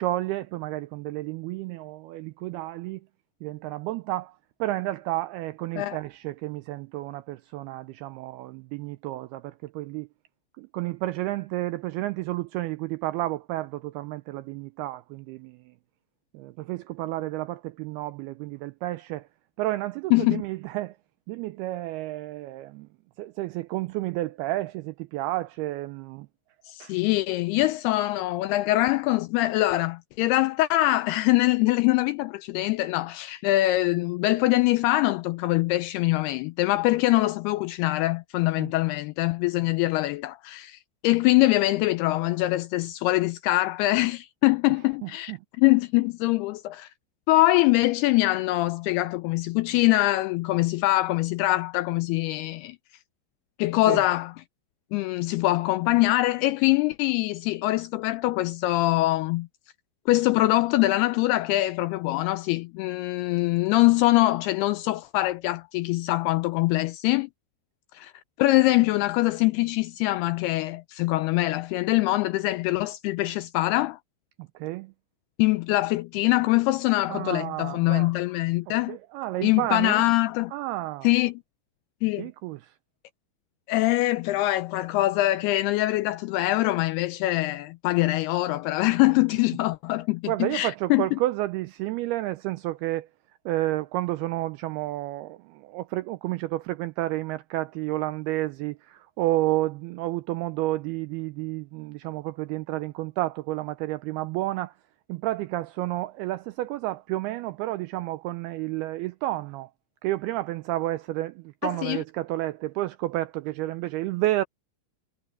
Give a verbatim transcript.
scioglie, poi magari con delle linguine o elicoidali diventa una bontà, però in realtà è con il Eh, pesce che mi sento una persona, diciamo, dignitosa, perché poi lì con il precedente- le precedenti soluzioni di cui ti parlavo perdo totalmente la dignità, quindi mi, eh, preferisco parlare della parte più nobile, quindi del pesce. Però innanzitutto dimmi te, dimmi te, eh, se, se- se consumi del pesce, se ti piace. mm. Sì, io sono una gran consumatrice. Allora, in realtà nel- nel- in una vita precedente, no, eh, un bel po' di anni fa non toccavo il pesce minimamente, ma perché non lo sapevo cucinare, fondamentalmente, bisogna dire la verità. E quindi ovviamente mi trovo a mangiare ste suole di scarpe senza nessun gusto. Poi invece mi hanno spiegato come si cucina, come si fa, come si tratta, come si... che Sì. cosa mh, si può accompagnare e quindi sì, ho riscoperto questo, questo prodotto della natura che è proprio buono, sì. Mm, non sono, cioè non so fare piatti chissà quanto complessi, per esempio una cosa semplicissima ma che secondo me è la fine del mondo, ad esempio lo- il pesce spada Ok. in- la fettina, come fosse una cotoletta Ah, ok. fondamentalmente, Ah, la impani? impanata. Ah, Sì, sì. ficus. Eh, però è qualcosa che non gli avrei dato due euro, ma invece pagherei oro per averla tutti i giorni. Guarda, io faccio qualcosa di simile, nel senso che eh, quando sono, diciamo, ho, fre- ho cominciato a frequentare i mercati olandesi, ho, ho avuto modo di, di- di, diciamo, proprio di entrare in contatto con la materia prima buona. In pratica sono, è la stessa cosa più o meno, però diciamo con il, il tonno, che io prima pensavo essere il Ah tonno delle sì? scatolette, poi ho scoperto che c'era invece il vero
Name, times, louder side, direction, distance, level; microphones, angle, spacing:
voice 1, 0.0-3.1 3.4-10.1 10.6-15.7 16.3-19.3 19.6-21.0 21.3-22.9 23.2-26.3 26.8-27.0 38.6-38.7 45.0-45.4 53.9-54.0 74.4-74.9 77.1-78.1 78.7-80.0 80.5-81.1 82.2-82.7 90.3-93.1 93.5-104.7 105.1-109.7 110.0-114.4, right 17 dB, 85° right, 2.2 m, -31 dB
voice 2, 20.1-20.4 26.7-46.9 47.3-52.8 53.6-54.3 54.9-59.5 60.1-67.3 67.9-68.1 68.4-74.0 75.4-79.0 79.4-80.5 81.0-81.3 82.0-82.3 83.7-91.2 111.6-112.0, left 18 dB, 85° left, 2.3 m, -23 dB
omnidirectional pair, 5.1 m